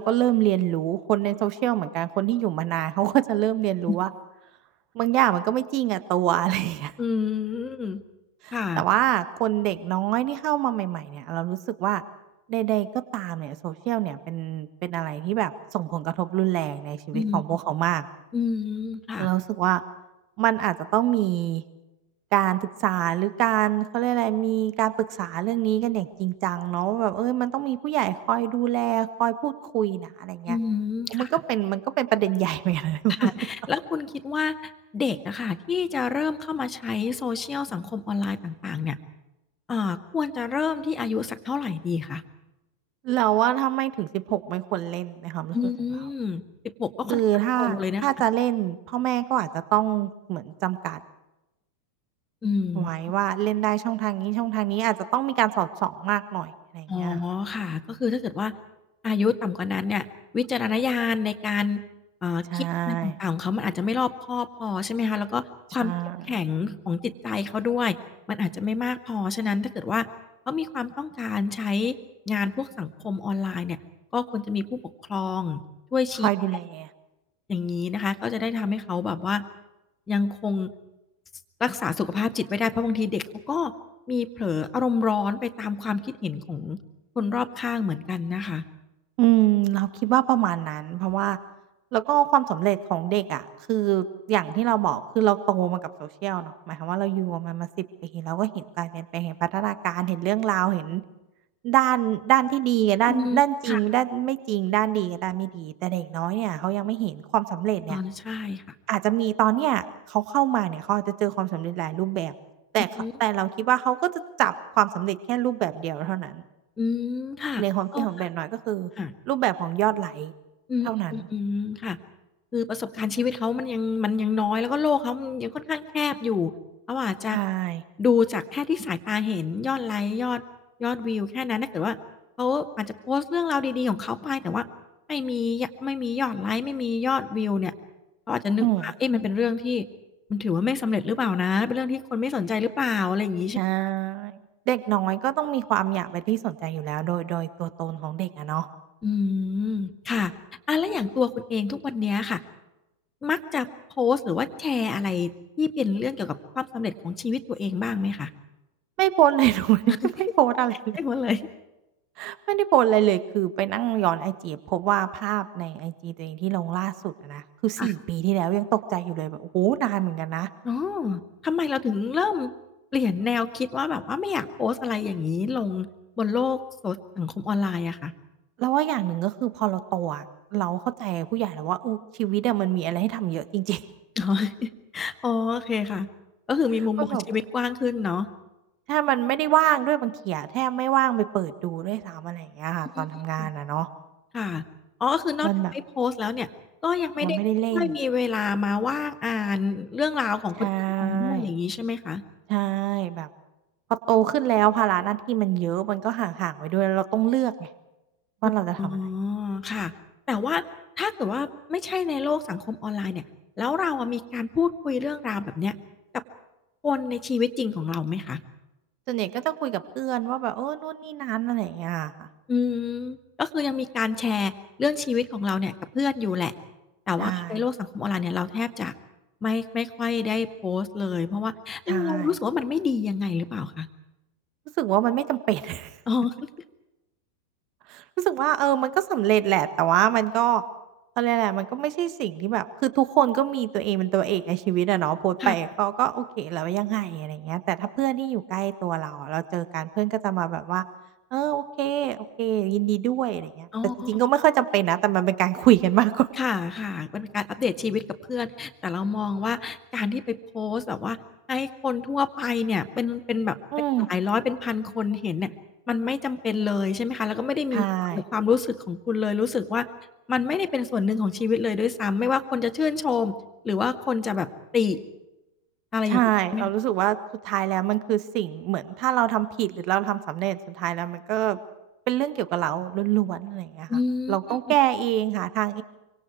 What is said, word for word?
ก็เริ่มเรียนรู้ คนใน social เหมือนกัน คนที่อยู่มานาน เขาก็จะเริ่มเรียนรู้ว่า บางอย่างมันก็ไม่จริงอะตัว อะไรอย่างเงี้ย อืม ค่แต่ะ ว่าคนเด็กน้อยที่เข้ามาใหม่ ๆ เนี่ย เรารู้สึกว่า ใด ๆ ก็ตามเนี่ย social เนี่ยเป็น เป็นอะไรที่แบบส่งผลกระทบรุนแรงในชีวิตขอืม องพวกเขามาก อืม ค่เราะ รู้สึกว่า มันอาจจะต้องมีการศึกษา หรือการ เขาเรียกอะไร มีการปรึกษาเรื่องนี้กันอย่างจริงจังเนาะว่าแบบ เออ มันต้องมีผู้ใหญ่คอยดูแล คอยพูดคุยนะ อะไรอย่างเองี้ย ืม คม่ันก็ะ เป็น มันก็เป็นประเด็น ใหญ่ เหมือนกันนะ ค่ะ แล้วคุณคิดว่าเด็กอะค่ะ ที่จะเริ่มเข้ามาใช้ social สังคมออนไลน์ต่าง ๆ เนี่ย อ่า ควรจะเริ่มที่อายุสักเท่าไรดีคะ? เราว่าถ้าไม่ถึง สิบหก ไม่ควรเล่นในความรอู้ืสึกของเรา ม สิบหก ก็คค่ือถ้า อนข้างโตเลยนถ้ะาคะ จะเล่น พ่อแม่ก็อาจจะต้องเหมือนจำกัด อืไว้ม ว่าเล่นได้ช่องทางนี้ ช่องทางนี้ อาจจะต้องมีการสอดส่องมากหน่อย อะไรอย่าอง๋อ เงี้ย ค่ะ ก็คือถ้าเกิดว่าอายุต่ำกว่านั้นเนี่ย วิจารณญาณในการ อ่า ใชคิดอะไรต่่ าง ๆ ของเขา มันอาจจะไม่รอบคอบพอ ใช่ไหมคะ แล้วก็ใคชวามเข้มแข็่ งของจิตใจเขาด้วย มันอาจจะไม่มากพอ ฉะนั้นถ้าเกิดว่าเขามีความต้องการใช้งานพวกสังคมออนไลน์เนี่ย ก็ควรจะมีผู้ปกครองช่วยชคี้ อยดูแล อย่างงี้นะคะ ก็จะได้ทำให้เขาแบบว่ายังคง ส รักษาสุขภาพจิตไว้ได้ เพราะบางทีเด็กเขาก็มีเผลออารมณ์ร้อนไปตามความคิดเห็นของคนรอบข้างเหมือนกันนะคะ อืม เราคิดว่าประมาณนั้น เพราะว่า แล้วก็ความสำเร็จของเด็กอะ คืออย่างที่เราบอก คือเราโตมากับ social เนาะ หมายความว่าเราอยู่กับมันมา สิบ ปี เราก็เห็นการเปลี่ยนแปลง เห็นพัฒนาการ เห็นเรื่องราว เห็นด้าน ด้านที่ดีกับด้าน อืม คด้านจริ่ง ะ ด้านไม่จริง ด้านดีกับด้านไม่ดี แต่เด็กน้อยเนี่ยเขายังไม่เห็นความสำเร็จเอนี่ย อ ใช่ค่ะ อาจจะมีตอนเนี้ยเขาเข้ามาเนี่ย เขาอาจจะเจอความสำเร็จหลายรูปแบบ แตอ่ือฮข ึ แต่เราคิดว่าเขาก็จะจับความสำเร็จแค่รูปแบบเดียวเท่านั้น อืม ค่ะ ในความคเอิดอ ของเด็กน้อย ก็คือค่ะ รูปแบบของยอดไลก์อืเท่านั้น ม ๆ ๆ ค่ะ คือประสบการณ์ชีวิตเขามันยัง มันยังน้อย แล้วก็โลกเขามันยังค่อนข้างแคบอยู่ เขาอาจใชจะ่ ดูจากแค่ที่สายตาเห็น ยอดไลก์ ยอด ยอดวิวแค่นั้น ถ้าเกิดว่าเขาอาจจะโพสต์เรื่องราวดี ๆ ของเขาไป แต่ว่าไม่มี ย ไม่มียอดไลก์ ไม่มียอดวิวเนี่ย เขาอาจจะนึกว่า อืม เอ๊ะ มันเป็นเรื่องที่ มันถือว่าไม่สำเร็จหรือเปล่านะ เป็นเรื่องที่คนไม่สนใจหรือเปล่า อะไรอย่างงี้ ใใชช่ ไหม? เด็กน้อยก็ต้องมีความอยากเป็นที่สนใจอยู่แล้ว โดย โดยตัวตนของเด็กอะเนาะ อืม ค่ะ อา แล้วอย่างตัวคุณเองทุกวันเนี้ยค่ะ มักจะโพสต์หรือว่าแชร์อะไรที่เป็นเรื่องเกี่ยวกับความสำเร็จของชีวิตตัวเองบ้างไหมคะ? ไม่โพสต์ เลย ทุกวันนี้ ไม่โพสต์อะไรเลไมย ่โพสต์เลย ไม่ได้โพสต์อะไรเลย คือไปนั่งย้อนไอจี พบว่าภาพในไอจีตัวเองที่ลงล่าสุดอะนะ คือ ค่สี่ ะ ปีที่แล้ว ยังตกใจอยู่เลยแบบ โอ้โฮ นานเหมือนกันนะ อ๋อ ทำไมเราถึงเริ่มเปลี่ยนแนวคิดว่าแบบว่าไม่อยากโพสต์อะไรอย่างงี้ลงบนโลกโซ สังคมออนไลน์อะค่ะ? เราว่าอย่างหนึ่ง ก็คือพอเราโตอะ เราเข้าใจผู้ใหญ่แล้วว่า เออ ชีวิตอะมันมีอะไรให้ทำเยอะจริง ๆ อ๋อ อ๋อ โอเคค่ะ ก็คือมีมุมมองชีวิตกว้างขึ้นเนาะ ถ้ามันไม่ได้ว่างด้วยบางทีอะ แทบไม่ว่างไปเปิดดูด้วยซ้ำ อะไรอย่างเงี้ยค่อะ ืตอนทำงาม นอะเนาะ ค่ะ อ๋อ ก็คือนอมกันแบบ จากไม่โพสต์แล้วเนี่ย ก็ยังไม่ไดมัน้ ไม่ได้เล่น ค่อยมีเวลามาว่างอ่านเรื่องราวของใชคนอื่นด้วย อย่า่ งงี้ใช่ไหมคะ? ใช่ แบบพอโตขึ้นแล้วภาระหน้าที่มันเยอะ มันก็ห่าง ๆ ไปด้วย แล้วเราต้องเลือกไงว่าเราจะอ๋อ ทำอะไร ค่ะ แต่ว่าถ้าเกิดว่าไม่ใช่ในโลกสังคมออนไลน์เนี่ย แล้วเราอะมีการพูดคุยเรื่องราวแบบเนี้ยกับคนในชีวิตจริงของเราไหมคะ? ส่วนใหญ่ก็จะคุยกับเพื่อนว่าแบบ เออ นู่นนี่นั้น อะไรอย่างเงี้ยอะค่ะ อืม ก็คือยังมีการแชร์เรื่องชีวิตของเราเนี่ยกับเพื่อนอยู่แหละ แต่ใชว่าในโล่ กสังคมออนไลน์เนี่ย เราแทบจะไม่ ไม่ค่อยได้โพสต์เลย เพราะว่า ใเชออ เรารู้สึ่ กว่ามันไม่ดียังไงหรือเปล่าคะ? รู้สึกว่ามันไม่จำเป็น อ๋อ รู้สึกว่า เออ มันก็สำเร็จแหละ แต่ว่ามันก็ เขาเรียกอะไร มันก็ไม่ใช่สิ่งที่แบบ คือทุกคนก็มีตัวเองเป็นตัวเอกในชีวิตอะเนาะ โพสต์คไป่ะ ก็ ก็โอเค แล้วยังไง อะไรอย่างเงี้ย แต่ถ้าเพื่อนที่อยู่ใกล้ตัวเราอะ เราเจอกันเพื่อนก็จะมาแบบว่า เออ โอเค ๆ ยินดีด้วย อะไรอย่างเงี้ย อ๋แต่จริง ๆ ก็อ ไม่ค่อยจำเป็นนะ แต่มันเป็นการคุยกันมากกว่า ค่ะ ๆ มันเป็นการอัปเดตชีวิตกับเพื่อน แต่เรามองว่าการที่ไปโพสต์แบบว่าให้คนทั่วไปเนี่ย เป็น เป็นแบบ อืเป็นหลม ายร้อย เป็นพันคนเห็นเนี่ย มันไม่จำเป็นเลย ใช่ไหมคะ แล้วก็ไม่ได้ใชมีผลกับ่ ความรู้สึกของคุณเลย รู้สึกว่ามันไม่ได้เป็นส่วนหนึ่งของชีวิตเลยด้วยซ้ำ ไม่ว่าคนจะชื่นชม หรือว่าคนจะแบบติ อะไรใชอย่าง่ งี้ ใช่ไหมเรารคะ? ู้สึกว่าสุดท้ายแล้วมันคือสิ่ง เหมือนถ้าเราทำผิด หรือเราทำสำเร็จ สุดท้ายแล้วมันก็เป็นเรื่องเกี่ยวกับเราล้วน ๆ อะไรอย่างเงี้ยอืค่ะ เราต้องแม ก้เอง หาทางเอง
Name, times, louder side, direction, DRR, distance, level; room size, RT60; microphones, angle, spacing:
voice 1, 0.0-4.1 4.9-6.9 8.4-12.0 12.5-12.9 13.1-18.0 19.2-19.8 20.4-21.6 22.3-30.6 31.1-33.2 43.0-45.6 47.1-51.0 52.7-57.2 62.5-63.1 65.8-66.4 76.2-76.9 89.2-91.4 91.9-97.7 98.0-101.0 101.6-108.0 108.9-112.3 112.7-112.9 113.2-116.4 117.6-118.9 119.3-120.3 120.8-121.3 127.3-127.8 138.6-138.9 143.5-144.4 144.7-148.7 159.0-161.0 162.2-170.5 178.6-180.2 180.5-183.8 187.0-187.2 188.9-193.9 195.4-195.7 197.2-197.9 200.6-201.5 202.5-203.3 204.1-207.7 208.4-209.0 219.1-222.3 227.2-227.6 231.9-232.3 234.8-235.9 237.9-240.6 241.2-250.8 251.3-253.7 254.1-256.3 263.7-264.1 267.7-268.2 276.1-277.2 277.4-281.6 282.1-284.0 284.3-285.8, right 14 dB, 40° right, 12 dB, 1.7 m, -25 dB
voice 2, 7.0-8.0 8.5-8.8 17.1-17.4 18.3-19.3 30.5-31.3 33.2-39.0 39.7-42.2 45.5-47.2 47.6-48.1 52.4-52.9 56.9-58.5 59.0-60.1 60.3-61.8 62.2-65.9 66.3-68.0 68.3-70.1 70.5-72.0 72.3-73.8 74.1-74.8 75.1-75.6 75.9-76.3 77.5-79.5 80.1-80.7 81.6-83.7 84.1-86.8 87.2-88.6 103.1-103.4 103.7-103.8 107.9-108.6 113.0-113.1 116.8-117.6 117.9-118.1 119.0-119.1 120.7-122.0 122.5-126.5 126.9-127.4 128.0-130.4 130.8-132.0 132.4-134.7 135.1-137.7 138.3-139.9 140.3-143.6 149.0-150.4 150.7-152.4 153.2-153.7 154.0-155.3 155.6-158.3 159.9-160.0 161.0-161.5 167.8-167.9 170.6-172.5 172.9-175.9 176.2-178.1 184.2-186.1 186.5-188.3 193.0-193.1 193.4-193.5 194.3-194.6 195.0-196.5 196.8-197.4 197.7-200.7 201.0-202.2 208.8-209.9 210.3-210.6 211.0-213.2 213.6-215.8 216.1-216.2 216.8-218.4 222.5-226.5 227.1-228.9 229.4-233.9 236.1-236.3 245.4-245.5 253.7-254.1 256.4-261.2 261.5-263.6 264.1-265.5 265.9-267.9 268.1-269.9 270.3-273.3 273.6-275.0 275.9-276.2 276.5-276.7 283.9-284.4, left 5 dB, 20° left, 8 dB, 1.9 m, -27 dB
26.5 x 25.5 x 4.8 m, 0.95 s
figure-of-eight pair, 90°, 0 cm